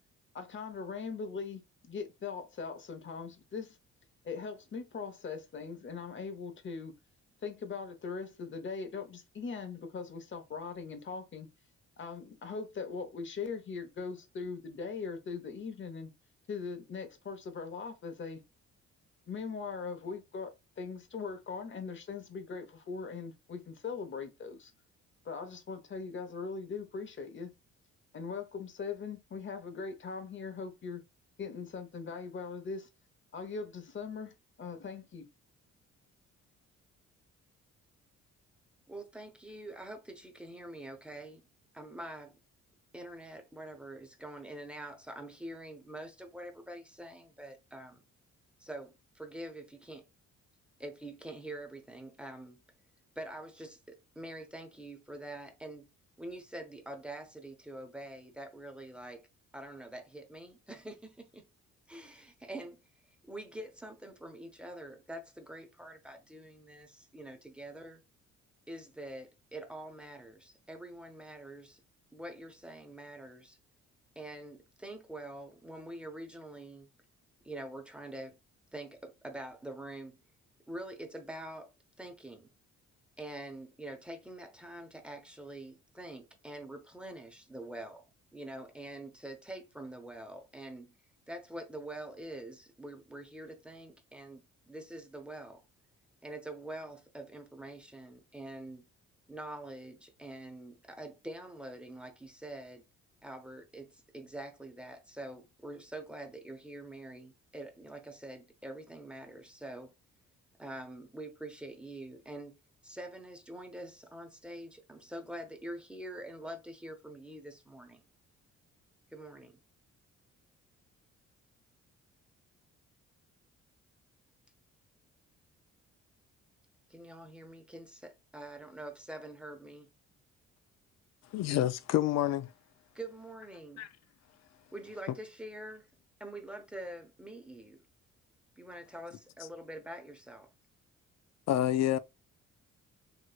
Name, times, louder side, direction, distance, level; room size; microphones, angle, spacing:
voice 1, 0.3-3.8 4.2-6.9 7.4-11.5 12.0-16.1 16.5-18.4 19.3-24.7 25.2-27.5 28.1-31.0 31.4-32.9 33.3-34.3 34.6-35.3, left 5 dB, 40° left, 0.9 m, -40 dB
voice 2, 38.9-41.4 41.7-42.4 42.9-48.0 48.6-50.1 50.8-52.6 53.2-55.9 56.2-59.3 59.5-61.5 61.9-62.8 63.2-68.0 68.7-71.8 72.1-73.6 74.2-76.9 77.4-78.4 78.7-80.2 80.7-81.7 82.0-82.5 83.2-88.0 88.3-90.9 91.3-94.4 94.7-95.6 96.2-98.9 99.3-102.8 103.2-109.9 110.6-112.6 112.8-118.0 119.1-119.6 126.9-129.9 132.9-133.9 134.7-135.9 136.2-137.8 138.6-140.5, right 1 dB, 5° right, 0.8 m, -45 dB
voice 3, 131.3-132.5 133.8-133.9 141.5-142.0, left 12 dB, 60° left, 0.4 m, -28 dB
3.0 x 3.0 x 2.3 m
cardioid pair, 90°, 30 cm